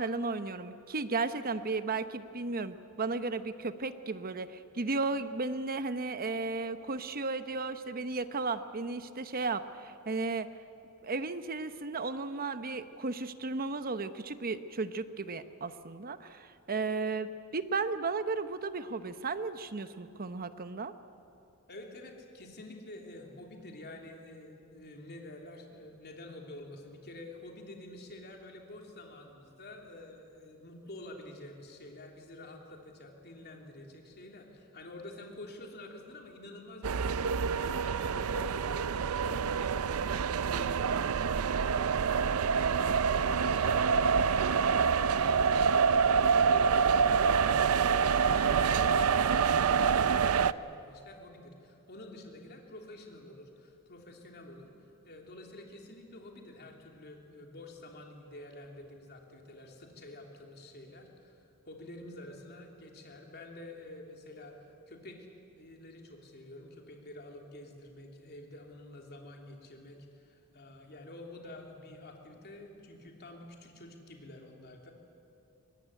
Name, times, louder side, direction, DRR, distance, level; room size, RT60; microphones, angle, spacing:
voice 1, 0.0-10.5 11.0-20.9, right 3 dB, 40° right, 11 dB, 0.9 m, -34 dB
voice 2, 21.7-41.7 42.0-54.7 55.0-65.3 65.6-74.9, left 1 dB, 45° left, 1 dB, 3.1 m, -49 dB
sound 1, 36.8-50.5, right 6 dB, 70° right, 0.5 m, -26 dB
23.5 x 18.5 x 9.9 m, 2.8 s
head